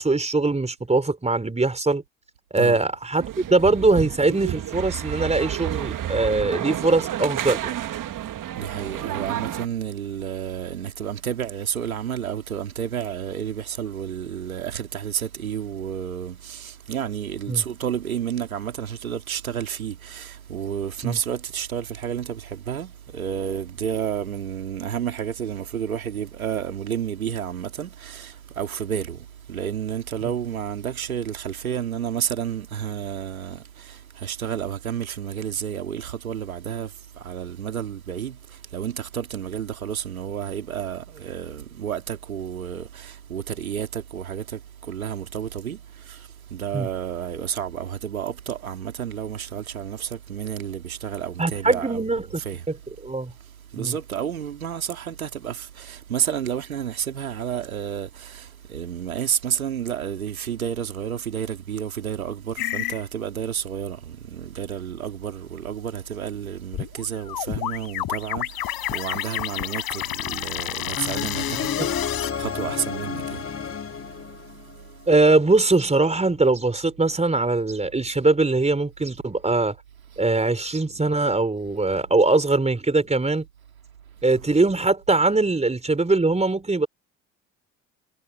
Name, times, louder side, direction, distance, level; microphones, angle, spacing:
voice 1, 0.0-2.0 2.5-7.8 17.5-17.6 21.0-21.2 46.7-46.9 51.4-52.4 53.0-53.3 53.8-53.9 71.5-71.9 75.1-79.8 80.2-83.4 84.2-86.9, right 3 dB, 15° right, 4.3 m, -21 dB
sound 1, 3.2-9.7, right 12 dB, 50° right, 2.4 m, -30 dB
voice 2, 8.6-52.1 52.4-52.7 53.4-71.7 72.3-73.5 74.0-74.6, right 8 dB, 85° right, 2.8 m, -31 dB
sound 2, 62.6-63.0 66.7-72.3, left 14 dB, 55° left, 5.8 m, -30 dB
sound 3, 71.0-75.0, left 7 dB, 35° left, 2.5 m, -31 dB
figure-of-eight pair, 50°, 41 cm